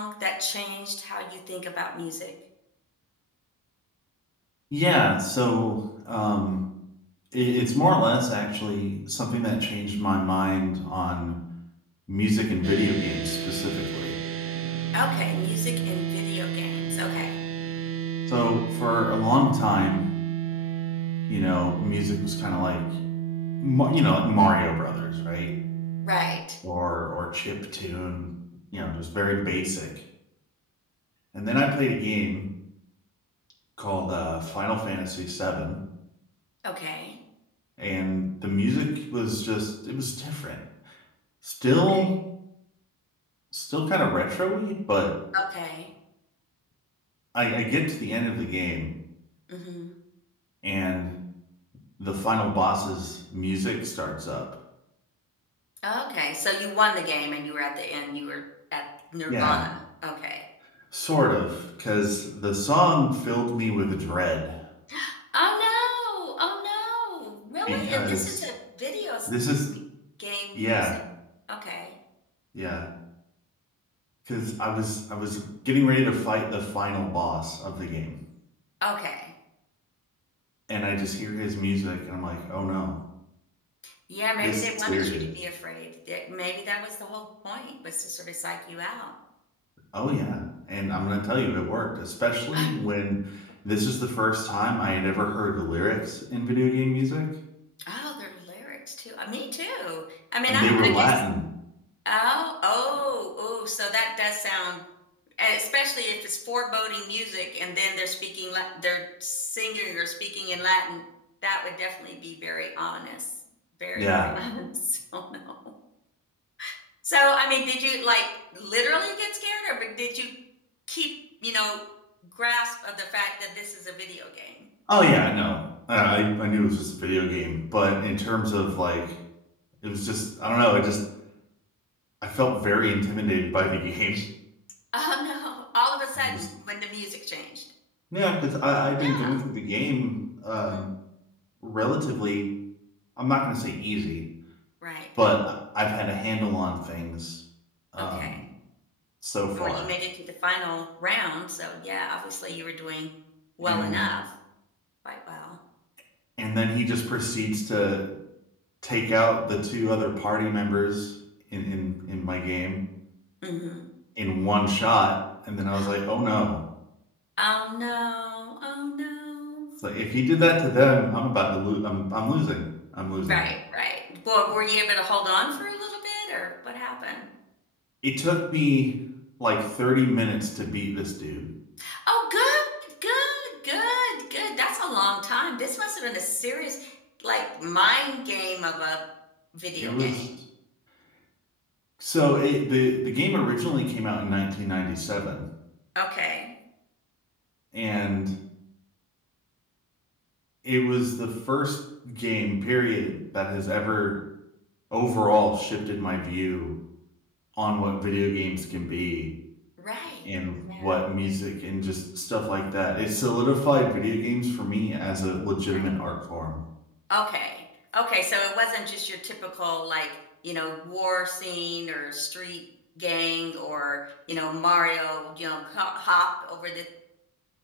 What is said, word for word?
that changed how you think about music? Yeah, so um, it, it's more or less actually something that changed my mind on music and video games specifically. Okay, music and video games. Okay. So for a long time, you know, music was kind of like, Ma- you know, like Mario Brothers, right? Right. Or or chip tune, you know, just very basic. And then I played a game called uh, Final Fantasy seven, Okay. and the music was just it was different. Okay. Still still kind of retro-y, but Okay. I, I get to the end of the game Mhm. and the final boss's music starts up. Okay, so you won the game and you were at the end, you were at Yeah, Nirvana. Okay. sort of, because the song filled me with dread Oh, no! Oh, no! Really? And this is because a video s this is m game music? yeah, Okay. yeah, because I was I was getting ready to fight the final boss of the game, Okay. and I just hear his music, and I'm like, "Oh no, Yeah, maybe this they is wanted you to be serious." afraid. That maybe that was the whole point, was to sort of psych you out. Oh yeah, and I'm gonna tell you, it worked, especially when this is the first time I had ever heard the lyrics in video game music, Oh, their lyrics too. Uh, me too. I mean, and they I were I guess. Latin. Oh, oh, oh, so that does sound, and especially if it's foreboding music and then they're speaking La they're singing or speaking in Latin, that would definitely be very ominous. Very, very Yeah. ominous. Oh, no. So, I mean, did you, like, literally get scared, or b did you keep, you know, grasp of the fact that this is a video game? Oh yeah, no, I I I knew it was just a video game, but in terms of like, it was just I don't know, I just I felt very intimidated by the game. Oh, no. All of a I sudden, was when the music changed. yeah, because I I've been going Yeah. through the game, um, Mhm. relatively I'm not gonna say easy, Right. but I've had a handle on things, um, Okay. so Well, you far. made it to the final round, so yeah, obviously you were doing well And enough. Quite well. and then he just proceeds to take out the two other party members in in in my game Mhm. in one shot, and then I was like, "Oh, no." Oh, no. Oh, no. So if he did that to them, I'm about to lose. I'm I'm losing. I'm losing. Right, right. Well, were you able to hold on for a little bit, or what happened? It took me like thirty minutes to beat this dude. Oh, good, good, good, good. That's a long time. This must have been a serious, like, mind game of a It video game. was so it, the the game originally came out in nineteen ninety-seven, Okay. and it was the first game period that has ever overall shifted my view on what video games can be Right. and Yeah. what music and just stuff like that. It solidified video games for me as a legitimate Right. art form. Okay. Okay, so it wasn't just your typical, like, you know, war scene or street gang or, you know, Mario, you know, ho hop over the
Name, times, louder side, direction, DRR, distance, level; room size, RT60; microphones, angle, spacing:
voice 1, 0.0-2.3 14.9-17.4 26.0-26.6 36.6-37.2 41.8-42.1 45.3-45.9 49.5-49.9 55.8-58.4 58.7-58.9 59.1-60.4 64.9-69.3 70.2-70.8 71.5-71.9 78.8-79.3 83.8-89.1 92.5-92.7 97.9-101.1 102.0-104.8 105.4-111.0 111.4-113.2 113.8-115.4 116.6-116.8 117.0-120.3 120.9-121.1 121.4-121.8 122.4-124.6 134.9-137.7 139.0-139.3 140.6-140.9 144.8-145.1 148.0-148.4 149.6-153.1 153.6-154.2 155.0-155.6 163.4-163.9 165.7-165.9 167.4-169.7 173.2-177.3 181.8-189.0 189.5-190.3 195.9-196.5 209.8-210.3 210.6-211.0 215.7-215.9 217.1-217.6 217.9-220.1 220.4-222.6 223.0-226.8, left 2 dB, 35° left, 3 dB, 1.4 m, -28 dB
voice 2, 4.7-6.6 7.3-11.4 12.1-14.2 18.3-20.1 21.3-23.0 23.6-25.5 26.6-28.3 28.7-29.9 31.3-32.5 33.8-35.8 37.8-40.6 40.9-41.0 41.4-42.1 43.5-45.1 47.3-48.9 50.6-51.1 52.0-54.4 59.3-59.6 60.9-64.7 67.7-68.4 69.3-69.7 70.5-71.0 72.5-72.9 74.3-78.1 80.7-83.0 84.4-84.6 84.9-85.2 89.9-97.3 100.5-101.4 114.0-114.3 124.9-125.6 125.9-129.2 129.8-131.0 132.2-134.3 136.3-136.4 138.1-140.2 140.4-140.9 141.6-142.5 143.2-144.2 145.2-147.4 147.9-148.4 149.2-149.9 153.7-154.0 156.4-158.1 158.8-161.2 161.5-162.8 164.2-165.2 165.4-166.6 169.8-172.6 172.9-173.4 178.0-178.9 179.4-181.5 189.8-190.3 192.0-195.4 197.7-198.3 200.6-201.8 202.0-204.2 204.9-206.7 207.6-209.3 210.2-216.6, left 1 dB, 10° left, -3 dB, 2.6 m, -25 dB
sound 1, 12.6-26.4, right 11 dB, 40° right, 0.5 m, -30 dB
11.5 x 4.3 x 4.4 m, 0.81 s
wide cardioid pair, 120°, 35 cm